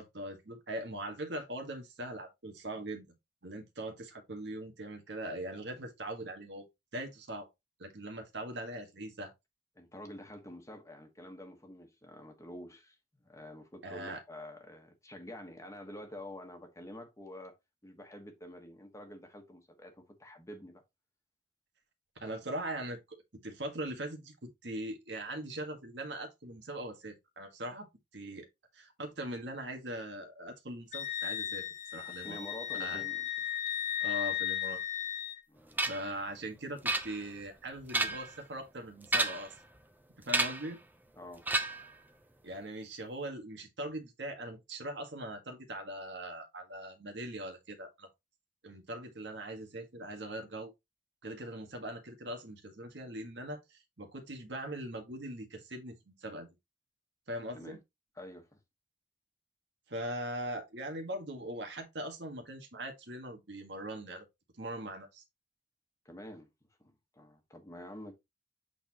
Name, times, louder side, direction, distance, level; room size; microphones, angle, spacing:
voice 1, 0.0-3.1 3.4-6.7 6.9-7.5 7.8-9.3 13.8-14.2 22.2-23.0 23.4-27.9 28.1-28.5 28.7-31.6 31.9-32.5 32.7-33.0 34.0-34.8 35.9-39.5 40.2-40.8 42.4-48.1 48.6-50.7 51.2-56.5 57.3-57.8 59.9-64.2 64.6-65.2, right 1 dB, 75° right, 1.6 m, -41 dB
voice 2, 9.7-12.9 13.2-17.5 17.8-20.8 32.1-33.3 35.5-35.9 41.2-41.5 57.5-57.8 58.1-58.5 66.0-66.5 66.8-68.1, left 1 dB, 20° left, 1.3 m, -48 dB
Wind instrument woodwind instrument, 30.9-35.4, left 10 dB, 45° left, 0.7 m, -35 dB
sound 1, 35.8-36.1 36.9-37.4 37.8-38.4 39.0-39.6 40.3-40.7 41.5-42.0, right 2 dB, 10° right, 0.7 m, -31 dB
8.1 x 4.1 x 3.0 m
head